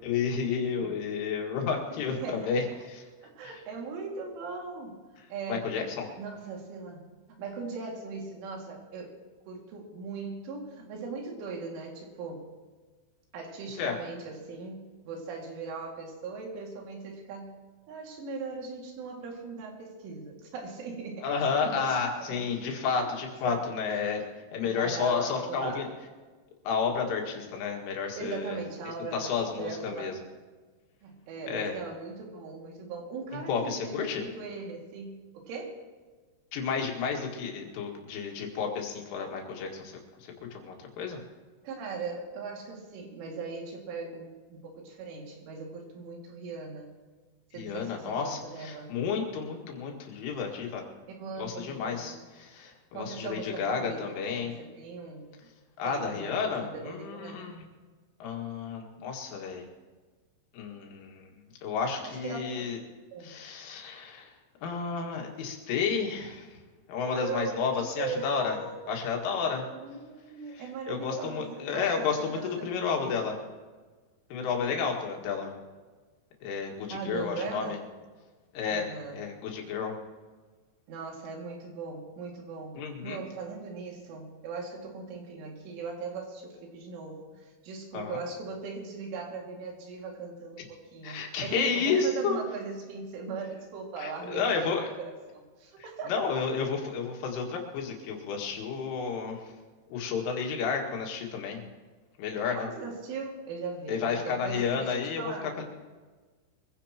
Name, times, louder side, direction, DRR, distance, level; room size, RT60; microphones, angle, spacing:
voice 1, 0.0-2.6 2.9-3.0 3.4-3.6 5.5-6.1 13.8-14.0 21.2-24.2 24.5-25.9 26.7-28.6 29.1-30.2 31.5-31.7 33.3-34.2 36.5-39.9 40.2-41.2 47.5-50.9 51.4-54.6 55.8-57.6 58.2-59.7 60.5-61.3 61.6-62.8 63.2-64.3 64.6-66.6 66.9-68.6 68.9-69.7 70.5-73.4 74.3-75.5 76.4-77.8 78.5-79.9 82.8-83.2 87.9-88.2 91.0-92.4 94.0-94.9 96.1-99.5 99.9-101.6 102.2-102.7 103.9-105.6, left 5 dB, 85° left, 1 dB, 4.6 m, -31 dB
voice 2, 2.1-2.6 3.2-5.0 5.3-5.7 6.2-7.0 7.3-9.2 9.5-12.5 13.3-17.6 17.9-21.3 21.6-22.4 23.0-23.1 23.4-23.5 24.6-25.9 28.2-30.2 31.0-35.8 41.6-46.9 47.5-48.9 51.1-52.2 52.9-55.4 55.8-57.4 62.0-62.7 63.1-63.3 67.1-69.1 69.7-73.2 76.9-77.8 78.7-79.2 80.9-96.2 102.5-105.5, right 4 dB, 80° right, 0 dB, 4.8 m, -39 dB
24.5 x 16.0 x 3.0 m, 1.4 s
omnidirectional pair, 5.5 m